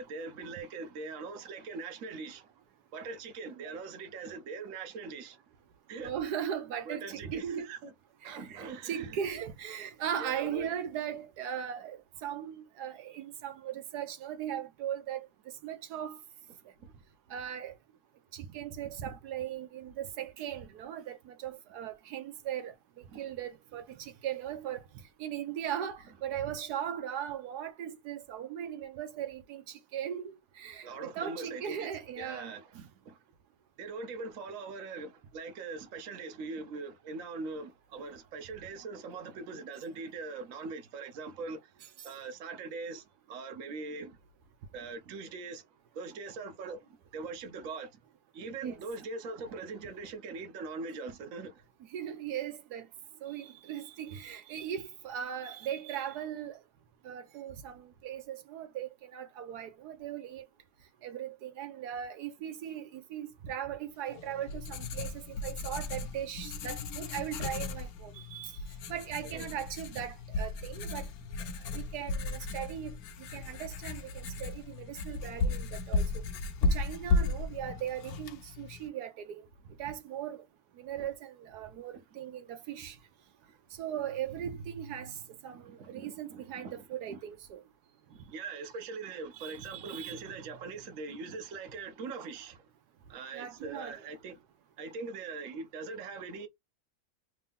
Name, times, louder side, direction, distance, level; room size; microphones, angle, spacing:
voice 1, 0.0-2.5 2.9-5.4 5.9-6.2 6.9-7.9 8.2-9.2 10.2-10.7 16.8-16.9 23.1-23.3 30.8-31.9 32.1-32.7 33.0-33.2 33.8-41.7 42.0-44.2 44.7-45.7 45.9-48.0 48.3-51.7 69.2-69.5 81.0-81.1 81.9-82.0 85.5-87.2 88.1-92.6 93.1-94.4 94.8-96.5, right 4 dB, 60° right, 1.1 m, -42 dB
voice 2, 6.0-7.7 8.2-15.3 15.6-16.2 17.3-17.7 18.3-24.8 25.2-32.9 48.6-48.8 51.9-52.9 53.2-56.6 57.0-60.4 61.0-68.6 68.9-71.1 71.7-73.0 73.3-76.2 76.7-79.4 79.8-80.4 80.8-83.0 83.8-87.6 89.3-90.2 93.3-94.0, right 9 dB, 80° right, 1.2 m, -38 dB
Writing, 64.1-78.9, left 3 dB, 70° left, 1.2 m, -35 dB
3.4 x 2.7 x 3.5 m
omnidirectional pair, 1.7 m